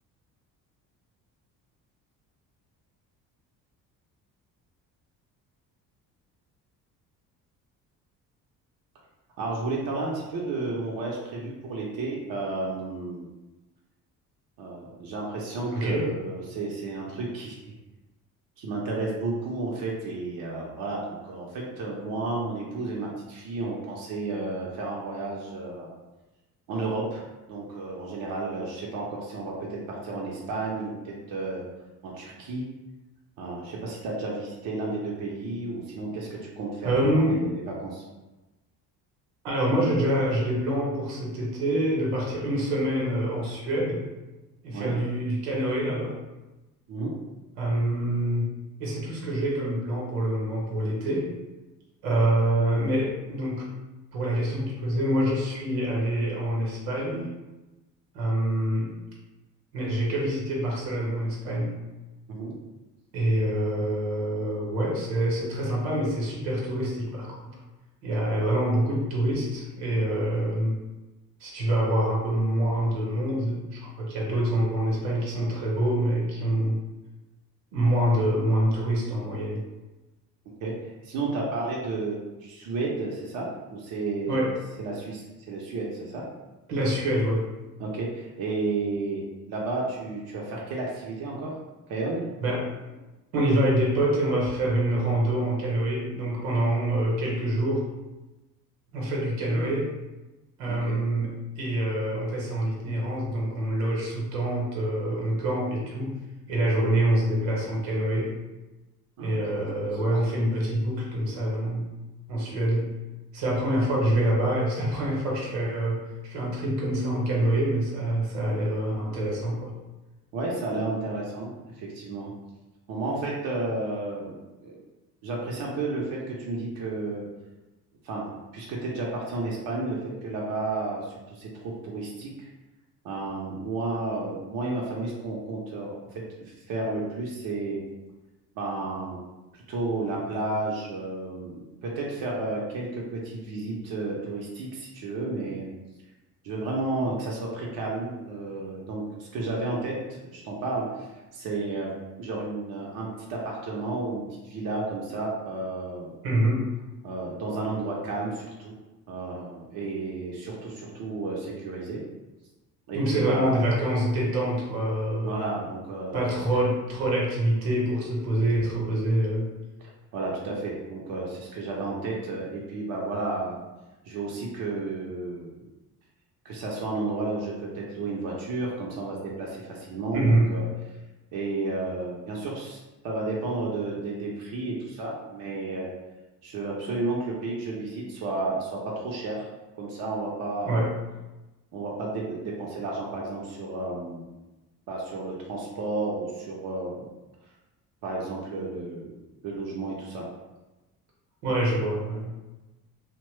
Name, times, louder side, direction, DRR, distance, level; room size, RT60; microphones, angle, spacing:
voice 1, 9.4-13.3 14.6-17.6 18.6-25.9 26.7-31.6 32.0-32.6 33.4-38.0 44.7-45.0 46.9-47.1 62.3-62.5 80.6-84.4 84.8-86.3 87.8-89.2 89.5-91.5 91.9-92.2 99.5-99.7 100.7-101.0 109.2-109.4 109.8-109.9 120.3-122.3 122.9-124.8 125.2-127.2 128.0-132.5 133.0-135.9 136.4-137.8 138.5-139.2 139.7-145.7 146.4-151.9 152.2-156.1 157.0-158.7 159.1-162.0 162.9-163.6 165.2-166.4 169.8-173.6 174.0-175.6 176.4-180.7 181.3-182.8 183.0-185.9 186.4-189.5 189.8-190.8 191.7-194.3 194.9-197.0 198.0-199.1 199.4-200.2, right 3 dB, 45° right, -3 dB, 0.7 m, -32 dB
voice 2, 15.7-16.0 36.8-37.5 39.4-44.1 44.6-46.1 47.5-48.5 48.8-51.3 52.0-53.7 54.1-57.3 58.1-59.0 59.7-61.7 63.1-67.3 68.0-70.8 71.4-76.8 77.7-79.6 84.3-84.6 86.7-87.4 92.4-92.7 93.3-97.9 98.9-99.9 100.6-101.3 101.6-108.3 109.2-111.9 112.3-112.9 113.3-119.7 156.2-156.7 162.9-165.3 166.1-169.5 180.1-180.5 190.6-190.9 201.4-202.3, right 1 dB, 70° right, -3 dB, 1.0 m, -26 dB
2.9 x 2.1 x 3.1 m, 1.1 s
figure-of-eight pair, 50°, 49 cm